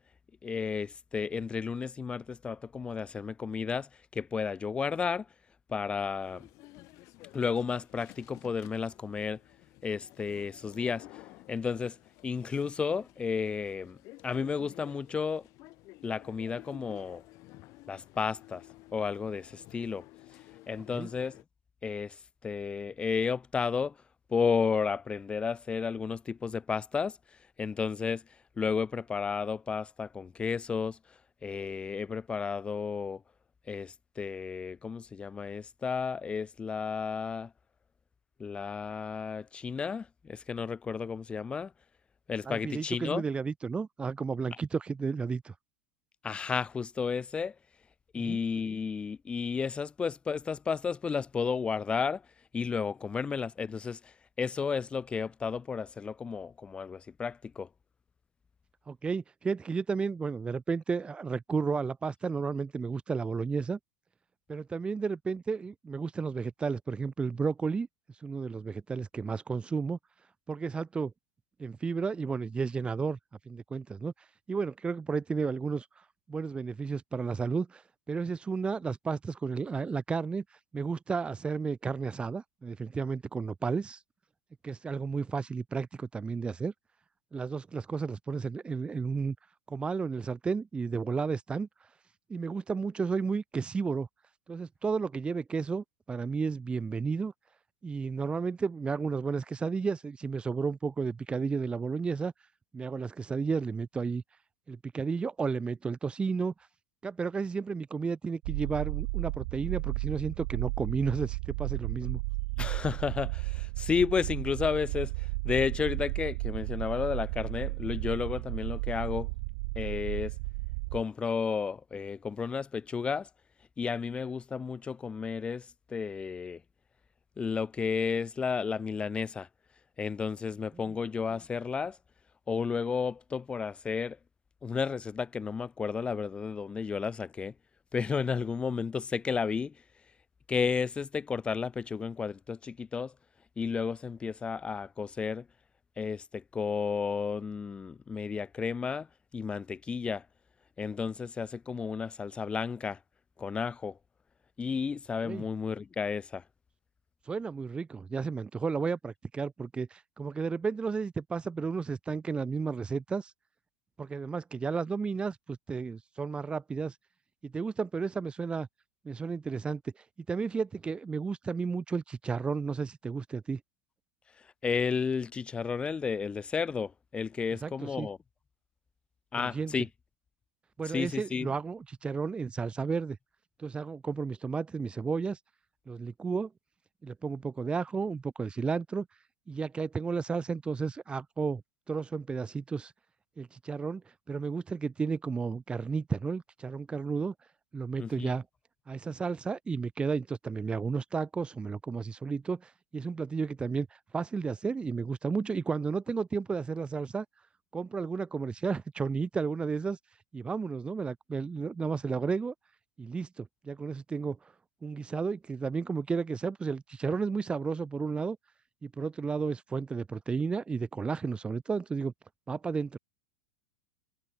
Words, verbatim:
Este, entre lunes y martes trato como de hacerme comidas que pueda yo guardar para luego más práctico podérmelas comer este, esos días. Entonces, incluso eh, a mí me gusta mucho la comida como las pastas o algo de ese estilo. Entonces, este, he optado por aprender a hacer algunos tipos de pastas. Entonces, luego he preparado pasta con quesos, eh, he preparado, este, ¿cómo se llama esta? Es la, la china, es que no recuerdo cómo se llama, el Ah, el espagueti fideito que es muy chino. delgadito, ¿no? Ah, como blanquito, que delgadito. Ajá, justo ese. Ujú. Y, y esas, pues, pa- estas pastas, pues las puedo guardar y luego comérmelas. Entonces, eso es lo que he optado por hacerlo como, como algo así práctico. Ok, fíjate que yo también, bueno, de repente ah, recurro a la pasta, normalmente me gusta la boloñesa, pero también de repente y me gustan los vegetales, por ejemplo, el brócoli es uno de los vegetales que más consumo porque es alto en fibra y bueno, y es llenador a fin de cuentas, ¿no? Y bueno, creo que por ahí tiene algunos buenos beneficios para la salud, pero esa es una, las pastas con el- la, la carne, me gusta hacerme carne asada, definitivamente con nopales, que es algo muy fácil y práctico también de hacer. Las dos, las cosas las pones en, en en un comal o en el sartén y de volada están y me gusta mucho, soy muy quesívoro. Entonces, todo lo que lleve queso para mí es bienvenido y normalmente me hago unas buenas quesadillas. eh, Si me sobró un poco de picadillo de la boloñesa, me hago las quesadillas, le meto ahí el picadillo o le meto el tocino. ca- Pero casi siempre mi comida tiene que llevar un- una proteína porque si no siento que no comí, no sé si te pase lo mismo. Sí, pues incluso a veces, de hecho ahorita que, que mencionaba lo de la carne, lo- yo luego también lo que hago es compro, eh, compro unas pechugas y a mí me gusta mucho comer este, lo que es la, la milanesa. Entonces me pongo yo a hacerlas o luego opto por hacer una receta que no me acuerdo la verdad de dónde yo la saqué, pero en algún momento sé que la vi que es este cortar la pechuga en cuadritos chiquitos y luego se empieza a cocer este con media crema y mantequilla. Entonces se hace como una salsa blanca con ajo y sabe Ok. muy muy rica esa. Suena muy rico, ya se me antojó, la voy a practicar porque como que de repente no sé si te pasa, pero uno se estanca en las mismas recetas porque además que ya las dominas, pues te son más rápidas y te gustan, pero esa me suena, me suena interesante. Y también fíjate que me gusta a mí mucho el chicharrón, no sé si te guste a ti. El chicharrón, el de, el de cerdo, el que es Exacto, sí, como... Ah, crujiente. sí, Bueno, sí, sí, ese lo sí. hago chicharrón en salsa verde. Entonces hago, compro mis tomates, mis cebollas, los licúo, y le pongo un poco de ajo, un poco de cilantro, y ya que ahí tengo la salsa, entonces hago trozo en pedacitos el chicharrón, pero me gusta el que tiene como carnita, ¿no? El chicharrón carnudo, lo meto Ujú. ya a esa salsa y me queda, entonces también me hago unos tacos o me lo como así solito, y es un platillo que también fácil de hacer y me gusta mucho. Y cuando no tengo tiempo de hacer la salsa, compro alguna comercial, chonita, alguna de esas y vámonos, ¿no? Me la, me- nada más se lo agrego y listo. Ya con eso tengo un guisado y que también como quiera que sea, pues el chicharrón es muy sabroso por un lado y por otro lado es fuente de proteína y de colágeno sobre todo. Entonces digo, va para adentro.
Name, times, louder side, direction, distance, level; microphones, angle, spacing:
voice 1, 0.4-5.3 5.7-6.5 7.3-9.4 9.8-11.0 11.5-12.0 12.2-14.0 14.2-15.4 16.0-17.2 17.9-18.6 18.9-20.0 20.7-21.4 21.8-22.2 22.4-23.9 24.3-27.2 27.6-28.2 28.6-31.0 31.4-33.2 33.7-37.5 38.4-41.7 42.3-43.2 46.2-47.5 48.1-52.2 52.5-54.1 54.4-57.7 112.6-119.3 119.8-120.3 120.9-123.3 123.8-126.6 127.4-129.5 130.0-132.0 132.5-134.2 134.6-137.5 137.9-139.7 140.5-143.1 143.6-145.4 146.0-149.1 149.3-150.2 150.8-153.0 153.4-154.0 154.6-156.4 174.6-178.2 179.3-179.9 180.9-181.5 198.0-198.3, left 5 dB, 15° left, 0.6 m, -32 dB
sound 1, 6.2-21.4, left 21 dB, 45° left, 3.5 m, -53 dB
voice 2, 42.4-45.5 48.1-48.4 58.9-63.8 64.5-67.9 68.2-70.0 70.5-71.1 71.6-73.2 73.5-74.1 74.5-77.8 78.1-80.4 80.7-84.0 84.6-86.7 87.3-89.3 89.7-91.7 92.3-94.1 94.5-97.3 97.8-102.3 102.7-104.2 104.7-106.5 107.0-112.2 155.2-155.4 157.3-163.3 164.0-167.0 167.4-168.7 169.0-173.6 177.6-178.1 179.3-179.7 180.8-183.2 183.6-185.4 185.9-186.5 187.0-189.1 189.5-191.6 191.9-192.9 193.4-194.0 194.3-197.3 197.7-198.4 198.9-207.2 207.7-210.0 210.3-212.5 213.0-214.5 214.8-218.4 218.8-222.1 222.5-223.0, right 5 dB, 15° right, 1.4 m, -32 dB
sound 2, 108.4-121.0, right 27 dB, 55° right, 0.7 m, -34 dB
supercardioid pair, 140°, 8 cm